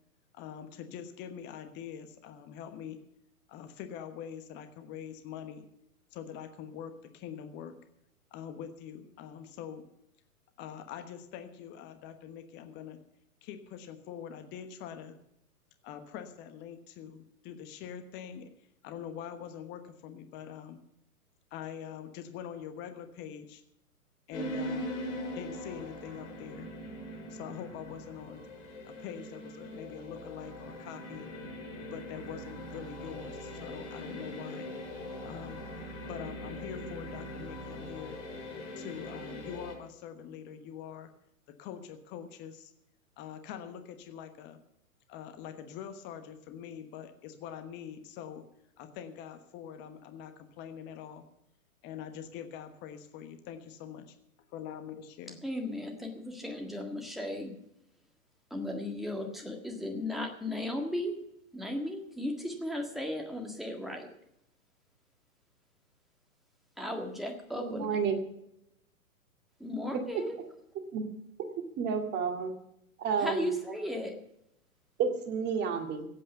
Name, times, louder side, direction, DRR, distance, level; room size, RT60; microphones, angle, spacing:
voice 1, 0.3-3.0 3.5-5.6 6.1-7.7 8.3-9.8 10.6-13.0 13.4-15.2 15.8-18.5 18.8-20.8 21.5-23.6 24.3-24.9 25.3-26.7 27.3-28.4 29.0-31.3 31.8-34.7 35.2-35.6 36.0-38.2 38.8-41.1 41.6-42.7 43.2-44.6 45.1-48.4 48.8-51.3 51.8-54.1 54.5-55.4, left 9 dB, 25° left, 8 dB, 1.2 m, -44 dB
sound 1, 24.3-39.7, equal, 55° left, 6.3 m, -41 dB
voice 2, 55.4-57.6 58.5-61.1 61.5-64.1 66.8-67.9 69.6-70.4 73.2-74.2, left 1 dB, ahead, 2 dB, 1.7 m, -35 dB
voice 3, 67.6-68.1 70.9-71.0 71.8-72.5 73.0-73.5 75.0-76.1, right 6 dB, 25° right, 4 dB, 2.1 m, -30 dB
16.0 x 8.8 x 6.9 m, 0.78 s
figure-of-eight pair, 120°, 44 cm